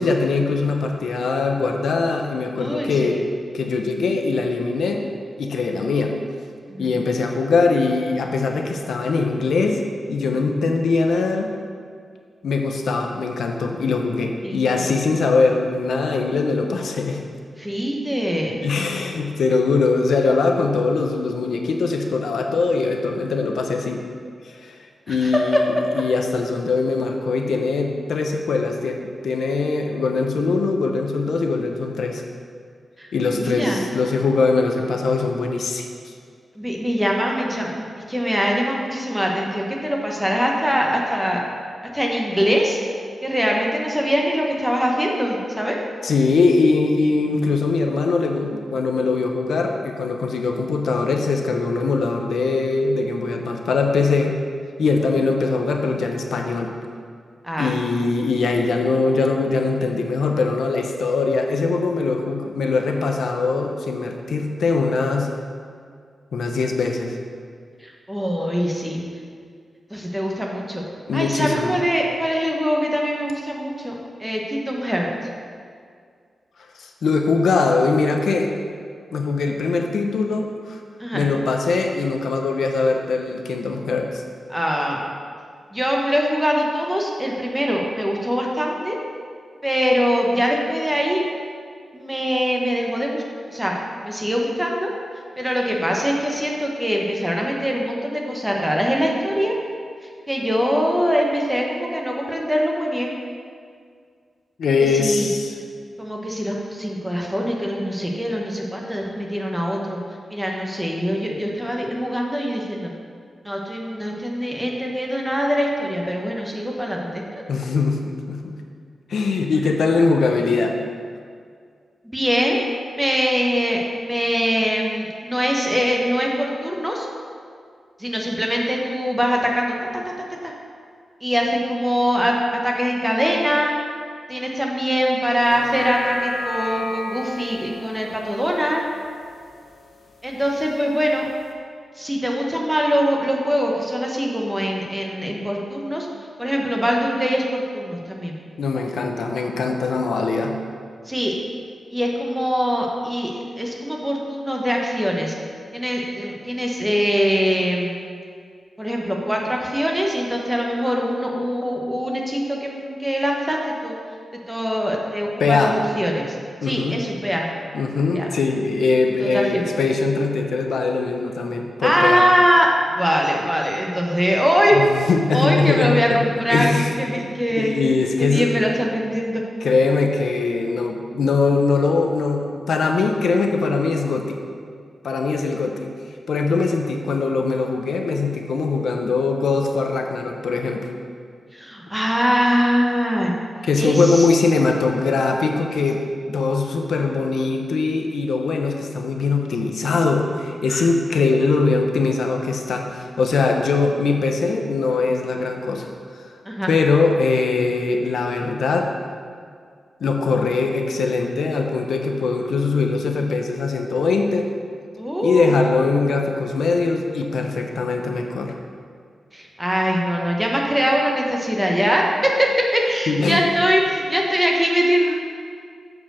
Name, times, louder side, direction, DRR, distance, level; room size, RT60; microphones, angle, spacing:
voice 1, 0.0-3.2 3.5-5.0 5.4-6.2 6.8-9.8 10.1-11.5 12.4-17.2 18.6-24.0 24.4-24.7 25.1-25.6 25.9-32.2 33.1-36.1 46.0-54.4 54.8-56.7 57.6-65.3 66.3-67.1 71.1-71.8 76.8-78.5 79.1-80.8 81.1-84.2 104.6-105.6 117.5-118.0 118.3-118.6 119.1-120.8 148.6-150.5 165.4-165.8 166.6-167.0 167.7-172.2 174.7-176.2 176.5-177.1 177.6-178.6 179.6-184.4 185.0-185.9 186.3-190.9 193.6-206.2 206.7-208.9 210.0-214.5 215.2-218.5 223.1-223.5, left 4 dB, 90° left, 3 dB, 0.7 m, -21 dB
voice 2, 2.6-3.2 6.7-7.0 14.4-14.9 17.6-18.5 25.1-25.6 33.0-33.1 33.3-33.8 36.6-41.4 41.9-42.8 43.2-45.8 55.2-55.3 57.4-57.8 67.8-69.0 69.9-70.8 71.1-73.9 74.2-75.1 81.0-81.3 84.5-85.0 85.7-89.0 89.6-91.2 91.9-93.2 93.5-93.7 94.0-94.9 95.4-99.5 100.3-103.1 104.9-105.3 106.0-110.0 110.3-112.9 113.4-117.4 122.1-122.6 123.0-123.8 124.1-127.1 128.0-130.0 131.2-133.7 134.3-138.8 140.2-141.3 142.0-146.1 146.4-148.3 151.1-151.3 151.9-155.4 155.7-158.0 158.8-163.9 164.5-166.4 166.6-167.5 168.1-168.3 169.2-169.6 171.8-174.8 175.3-177.8 178.2-179.4 191.5-193.3 193.8-194.3 200.7-200.8 206.4-206.7 215.0-215.5 219.3-225.1, equal, 5° right, -1 dB, 1.1 m, -22 dB
sound 1, 135.4-140.0 140.4-140.5, left 2 dB, 60° left, 0.8 m, -32 dB
7.5 x 4.6 x 6.2 m, 2.1 s
wide cardioid pair, 120°, 0 cm